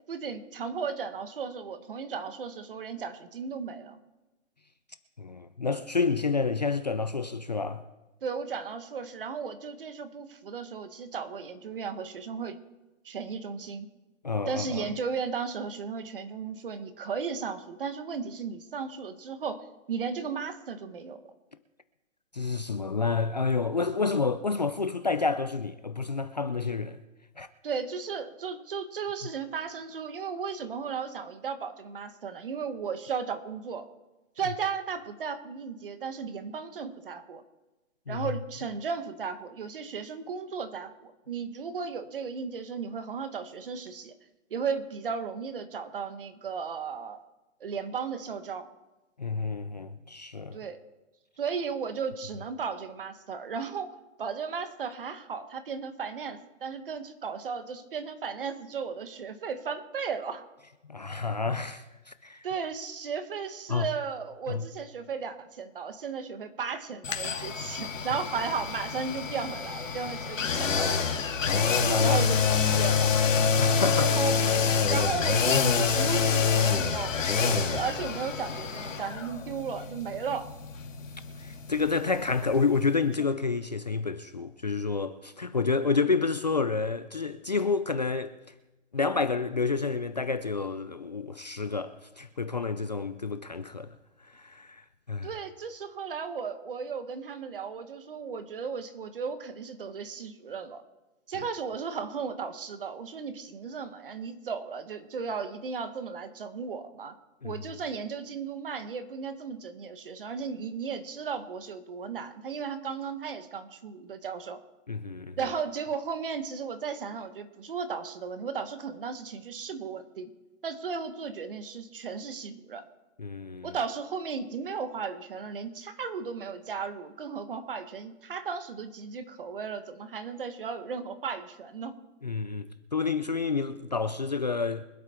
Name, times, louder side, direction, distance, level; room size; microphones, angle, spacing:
voice 1, 0.1-4.0 8.2-12.6 13.0-13.9 14.5-19.6 19.9-21.2 27.6-33.9 34.4-37.4 38.1-44.1 44.5-47.2 47.6-48.7 50.5-50.8 51.4-60.4 62.4-71.1 72.0-73.1 74.0-74.3 74.9-75.6 75.9-80.5 95.2-100.8 101.3-107.1 107.4-114.6 115.4-120.3 120.6-122.8 123.6-131.9, right 6 dB, 45° right, 1.4 m, -35 dB
voice 2, 5.2-7.8 14.2-14.9 22.3-27.0 27.4-27.5 38.1-38.3 49.2-50.6 60.9-62.4 63.7-63.9 64.5-64.6 71.4-72.2 73.6-74.1 81.4-88.4 88.9-93.9 94.3-94.8 95.1-95.3 107.4-107.5 114.9-115.4 123.2-123.7 132.2-134.8, left 4 dB, 35° left, 0.5 m, -29 dB
sound 1, 67.0-82.8 83.1-83.2, left 5 dB, 85° left, 2.3 m, -27 dB
24.5 x 8.4 x 4.4 m
hypercardioid pair, 170°, 38 cm